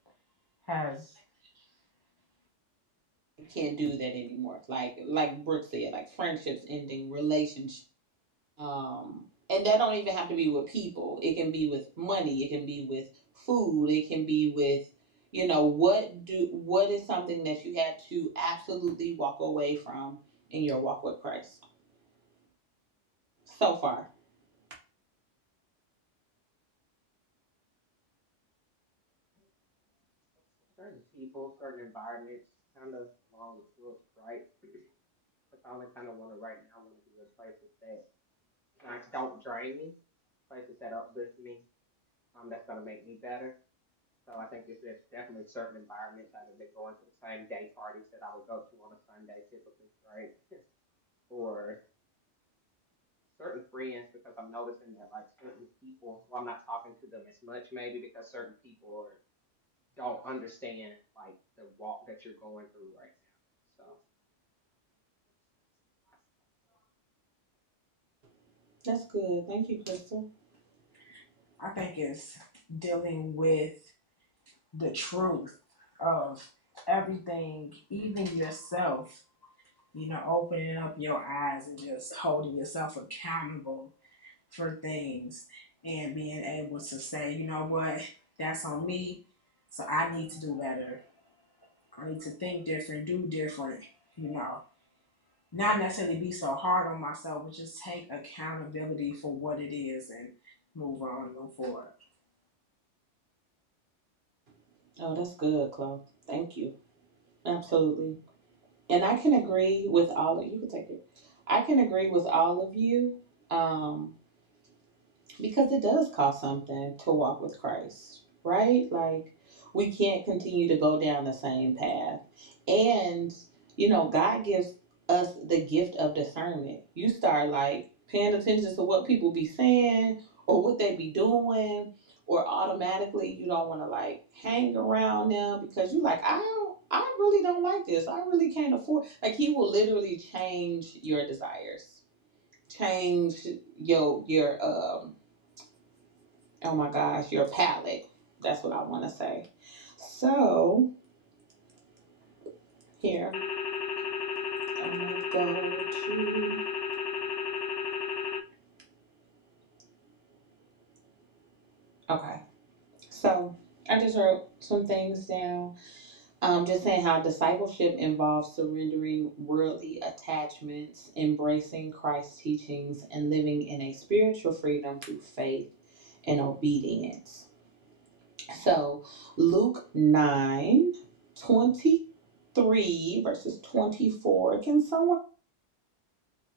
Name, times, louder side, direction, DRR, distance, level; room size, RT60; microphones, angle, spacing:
voice 1, 0.7-1.2 71.1-71.2 71.6-73.8 74.7-75.5 76.0-76.5 76.9-79.2 79.9-83.9 84.2-88.1 88.4-89.2 89.7-91.0 91.9-93.9 94.2-94.6 95.5-100.3 100.7-101.9, left 1 dB, 35° left, 0 dB, 0.4 m, -33 dB
voice 2, 3.5-7.8 8.6-9.2 9.5-13.0 13.4-14.8 15.3-20.2 20.5-21.4 23.5-24.0 68.8-70.2 105.0-106.0 106.3-106.7 107.4-108.1 108.9-110.8 111.5-113.1 113.5-114.1 115.4-118.2 118.4-119.2 119.5-123.4 123.8-124.7 125.1-127.8 128.1-130.1 130.5-131.9 132.3-141.8 142.7-145.1 146.6-148.0 148.4-150.9 153.0-153.4 154.8-156.6 162.1-162.4 163.1-163.5 163.8-175.6 176.0-177.4 178.5-180.9 181.4-182.0 182.5-185.2, right 4 dB, 55° right, -1 dB, 1.3 m, -28 dB
voice 3, 30.8-32.4 32.7-33.1 33.3-34.8 35.6-37.5 37.8-38.0 38.8-39.9 40.5-41.6 42.3-43.5 44.3-46.9 47.2-49.4 50.0-50.6 51.3-51.8 53.4-59.1 60.0-61.3 61.6-63.1 63.8-63.9, equal, ahead, -3 dB, 1.2 m, -43 dB
sound 1, 153.3-158.4, left 6 dB, 70° left, 0.8 m, -33 dB
3.7 x 3.3 x 2.8 m, 0.34 s
omnidirectional pair, 1.3 m